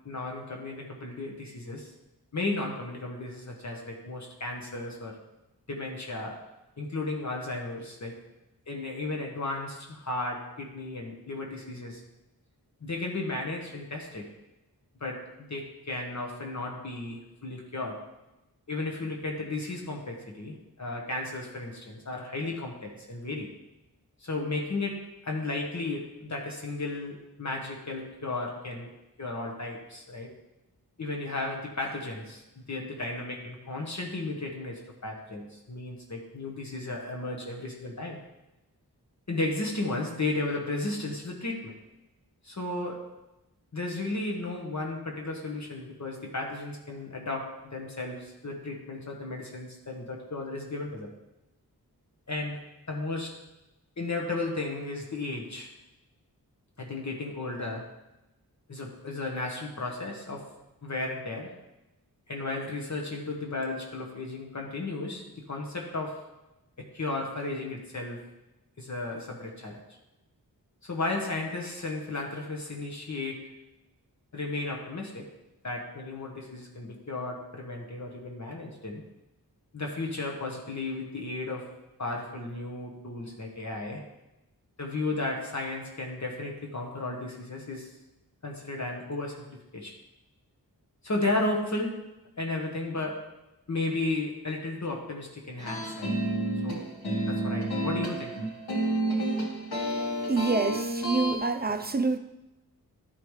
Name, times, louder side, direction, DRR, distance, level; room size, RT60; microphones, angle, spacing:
voice 1, 0.0-1.9 2.3-5.2 5.7-6.5 6.8-8.2 8.7-12.0 12.8-14.3 15.0-18.1 18.7-23.5 24.2-28.9 29.2-30.3 31.0-38.2 39.3-41.7 42.4-43.1 43.7-51.1 52.3-53.4 54.0-55.7 56.8-57.9 58.7-60.5 60.8-61.6 62.3-66.3 66.8-68.3 68.8-69.8 70.8-73.5 74.3-75.3 75.6-79.0 79.7-84.1 84.8-88.0 88.4-90.0 91.0-92.1 92.4-93.3 93.7-96.1 96.6-96.9 97.3-98.4, left 2 dB, 45° left, 0 dB, 1.3 m, -34 dB
sound 1, 95.6-101.4, right 1 dB, 80° left, 1.6 m, -30 dB
voice 2, 100.3-102.2, right 4 dB, 25° right, 7 dB, 0.5 m, -27 dB
12.0 x 5.2 x 3.2 m, 0.96 s
wide cardioid pair, 85°, 37 cm